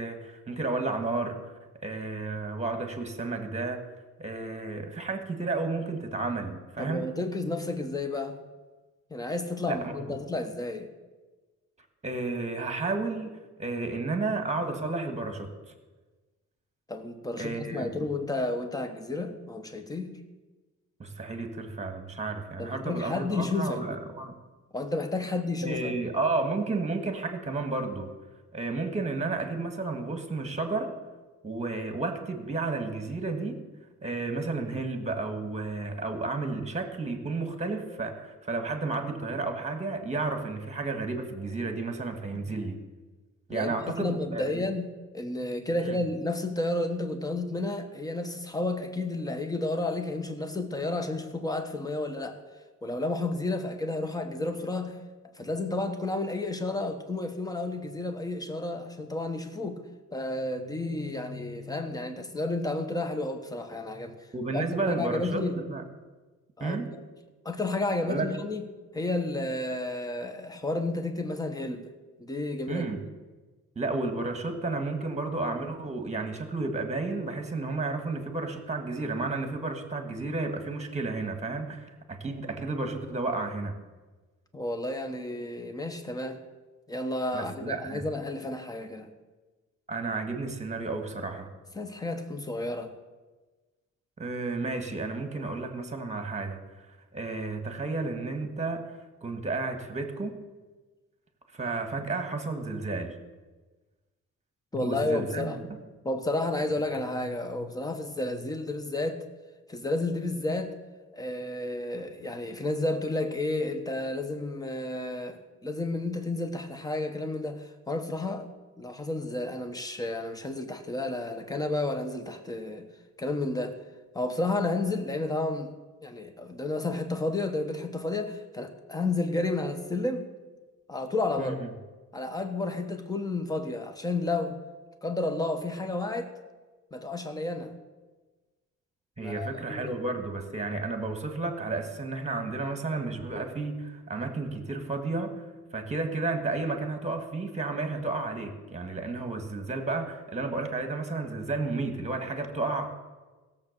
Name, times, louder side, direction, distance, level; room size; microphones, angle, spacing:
voice 1, 0.0-1.4 1.8-3.8 4.2-7.1 9.7-10.2 12.0-13.3 13.6-15.5 17.4-17.9 21.0-24.3 25.6-28.1 28.5-30.9 31.4-33.6 34.0-42.8 43.5-44.6 45.7-46.0 64.3-65.8 66.6-66.9 68.1-68.3 72.7-73.0 73.7-83.7 87.3-88.0 89.9-91.5 94.2-96.6 97.1-98.9 99.2-100.4 101.5-103.1 104.8-105.5 131.4-131.7 139.2-145.4 145.7-152.9, right 3 dB, 20° right, 1.7 m, -32 dB
voice 2, 6.8-8.4 9.1-10.9 16.9-20.2 22.6-24.0 24.7-25.9 42.3-42.5 43.5-52.4 52.8-55.0 55.4-59.8 60.1-64.2 64.5-65.7 66.6-67.0 67.4-68.6 68.9-71.9 72.2-72.9 84.5-86.4 86.9-89.1 91.7-92.9 104.7-105.6 106.0-109.2 109.7-110.8 111.1-118.5 118.8-122.9 123.2-123.8 124.1-125.7 126.0-130.3 130.9-131.7 132.1-134.6 135.0-136.3 136.9-137.7 139.2-139.9, left 2 dB, 10° left, 1.2 m, -31 dB
16.5 x 7.4 x 6.7 m
cardioid pair, 120°, 30 cm